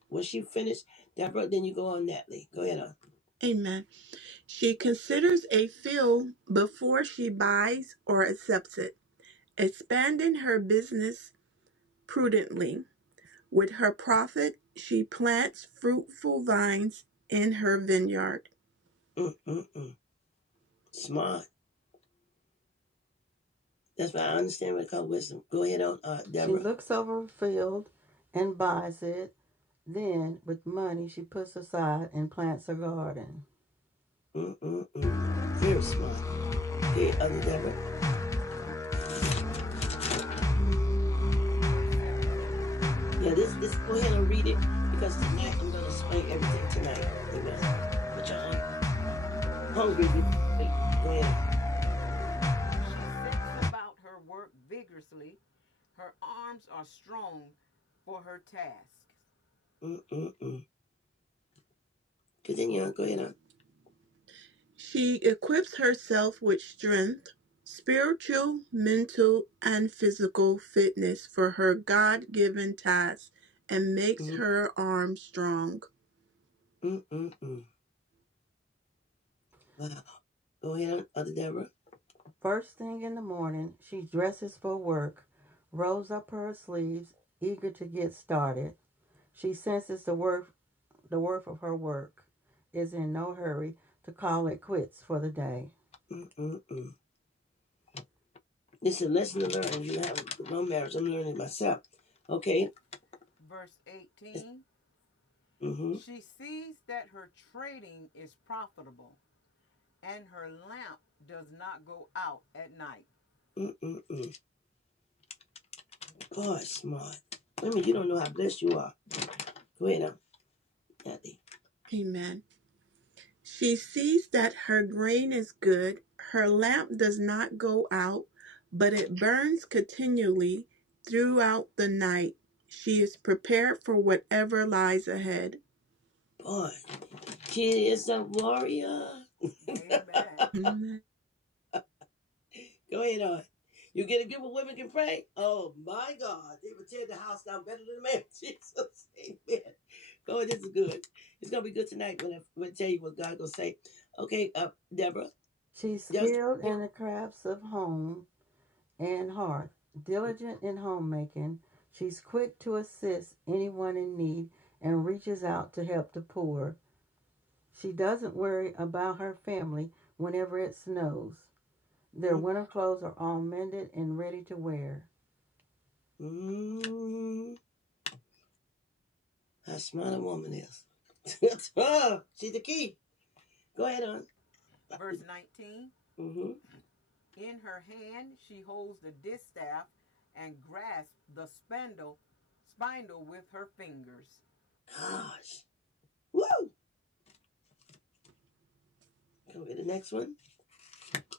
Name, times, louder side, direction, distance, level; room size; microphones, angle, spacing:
voice 1, 0.1-2.9 19.2-19.9 20.9-21.5 24.0-26.6 34.3-35.2 35.6-36.2 36.9-37.7 38.9-40.4 43.2-44.6 44.9-47.0 47.3-47.6 48.1-48.5 49.7-50.2 50.6-50.7 51.0-51.4 59.8-60.6 62.4-63.3 74.2-74.4 76.8-77.6 79.8-80.2 80.6-81.7 96.1-96.9 97.9-98.0 98.8-101.8 102.3-102.7 105.6-106.0 113.6-114.4 116.1-117.2 117.6-120.2 121.0-121.3 136.4-140.8 142.5-143.4 143.8-148.9 149.2-153.7 154.2-155.3 156.1-156.3 172.2-172.4 176.2-177.6 179.7-180.8 181.2-182.9 183.8-184.3 186.2-186.6 194.9-195.6 196.3-196.7 199.5-200.3 201.0-201.2, left 3 dB, 35° left, 0.8 m, -33 dB
voice 2, 3.4-3.8 4.1-8.9 9.6-11.2 12.1-12.8 13.5-16.9 17.3-18.4 64.8-67.2 67.7-73.2 73.7-75.8 121.9-122.4 123.5-130.6 131.1-132.3 132.7-135.6 140.5-141.0, right 2 dB, 70° right, 0.6 m, -27 dB
voice 3, 26.5-27.8 28.3-29.3 29.9-33.4 82.4-85.1 85.7-87.1 87.4-88.7 89.4-90.5 91.1-92.1 92.7-93.7 94.2-95.7 155.8-158.2 159.0-159.7 159.9-161.6 161.9-164.5 164.8-166.7 167.8-169.9 170.2-171.3 172.1-175.0, right 1 dB, 10° right, 0.8 m, -33 dB
sound 1, 35.0-53.7, left 2 dB, 15° left, 0.4 m, -30 dB
voice 4, 41.6-42.7 48.3-48.6 50.0-50.1 51.7-52.5 52.8-55.4 56.0-57.5 58.1-58.9 103.4-104.6 105.9-109.2 110.0-113.0 139.6-140.4 184.7-185.9 186.6-186.8 187.4-189.8 190.3-192.1 192.8-194.4, left 4 dB, 70° left, 0.9 m, -44 dB
3.2 x 2.5 x 2.5 m
head